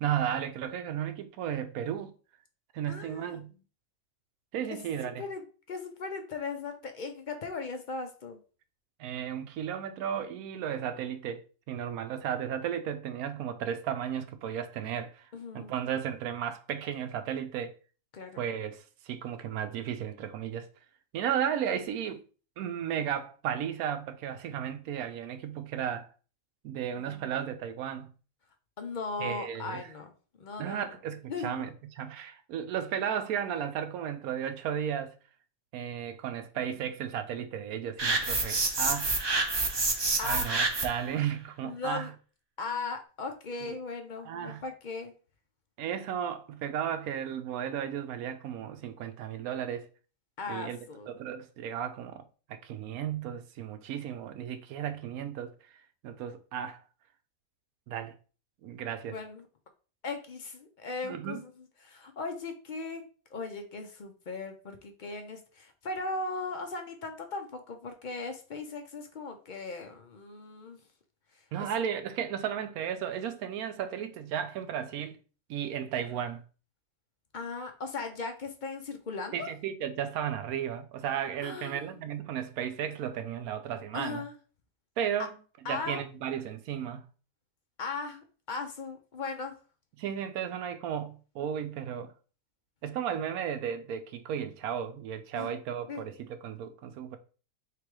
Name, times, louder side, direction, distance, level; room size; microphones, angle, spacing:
voice 1, 0.0-2.1 2.7-3.5 4.5-5.2 9.0-15.3 15.5-17.7 18.4-20.7 21.1-22.2 22.6-26.1 26.6-28.1 29.2-29.8 30.6-31.7 32.0-35.1 35.7-39.2 40.2-42.1 43.6-43.7 44.2-44.6 45.8-49.9 50.5-50.8 51.1-52.2 52.5-55.7 56.0-56.8 57.9-58.1 58.6-59.2 61.0-61.4 71.5-75.2 75.5-76.4 79.3-84.2 85.0-85.3 85.7-87.0 90.0-92.1 92.8-97.2, right 9 dB, 90° right, 1.1 m, -34 dB
voice 2, 2.8-3.4 4.7-8.4 15.3-15.7 18.1-18.4 26.9-27.3 28.8-31.0 31.3-31.7 36.7-36.9 40.2-40.4 41.6-42.1 42.6-45.1 50.4-51.1 59.1-59.5 60.0-63.0 63.3-70.8 71.3-71.7 77.3-79.5 81.4-81.9 83.9-84.4 85.6-86.0 87.8-89.6 95.3-95.5 95.9-96.0, left 3 dB, 55° left, 0.5 m, -38 dB
sound 1, 38.0-41.1, right 3 dB, 40° right, 0.3 m, -28 dB
3.3 x 3.3 x 4.6 m
omnidirectional pair, 1.5 m